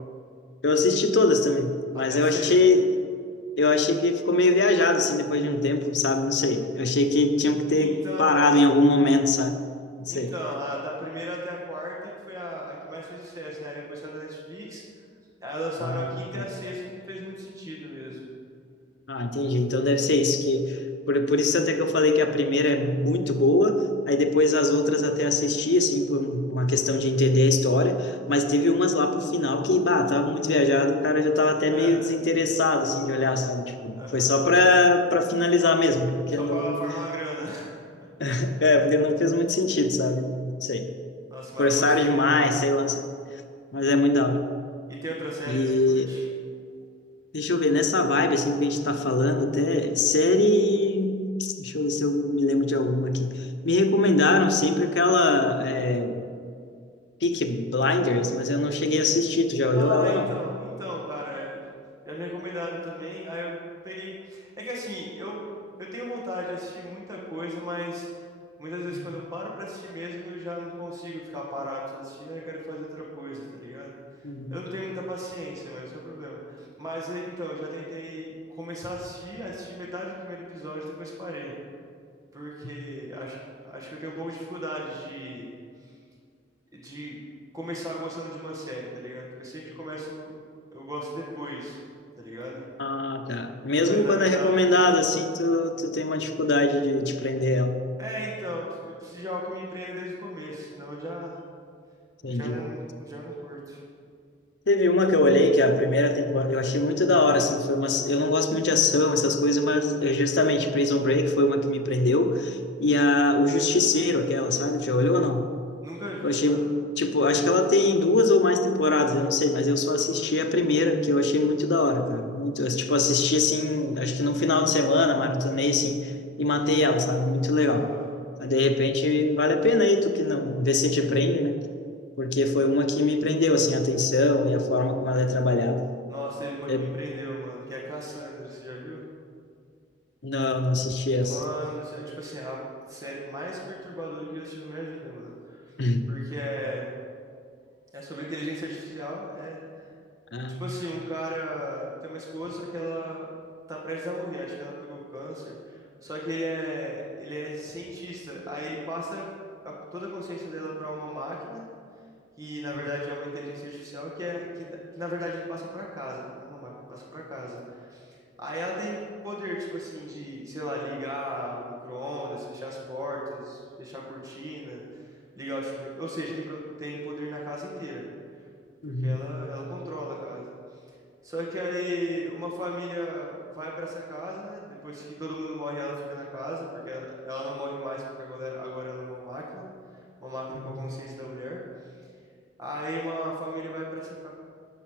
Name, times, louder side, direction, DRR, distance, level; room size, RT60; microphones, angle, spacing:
voice 1, 0.6-2.9 3.6-9.6 10.0-10.3 15.8-16.1 16.3-16.4 19.1-20.8 21.1-36.8 38.2-40.9 41.6-43.1 43.7-44.4 45.5-46.1 47.3-56.2 57.2-60.3 68.9-69.0 74.2-74.6 82.6-82.7 92.8-97.8 102.2-102.6 104.7-115.5 116.2-116.6 117.0-126.1 126.4-127.8 128.4-131.6 132.2-135.8 136.7-136.9 140.2-141.4 145.8-146.1 150.3-150.6 178.8-179.2 190.5-190.8, left 2 dB, 80° left, 7 dB, 0.8 m, -23 dB
voice 2, 1.9-2.5 7.7-8.7 10.1-14.8 15.4-18.3 31.7-32.0 33.9-34.4 36.4-37.7 38.0-38.1 41.3-42.6 44.9-46.2 59.7-61.7 62.0-63.5 63.8-65.4 65.8-68.1 68.6-81.5 82.3-83.4 83.6-85.5 85.8-85.9 86.7-87.2 87.5-90.3 90.7-91.8 92.2-92.6 93.9-95.0 97.3-97.4 98.0-101.4 102.2-103.8 115.8-116.7 127.6-128.1 136.1-139.0 141.2-142.6 142.9-145.7 146.1-146.9 147.9-149.9 150.6-153.3 153.7-159.3 159.6-161.6 162.4-175.1 175.4-178.0 178.8-180.8 181.2-189.6 189.9-191.6 192.6-194.3, equal, 20° right, -3 dB, 1.6 m, -36 dB
11.0 x 6.6 x 6.6 m, 2.2 s
head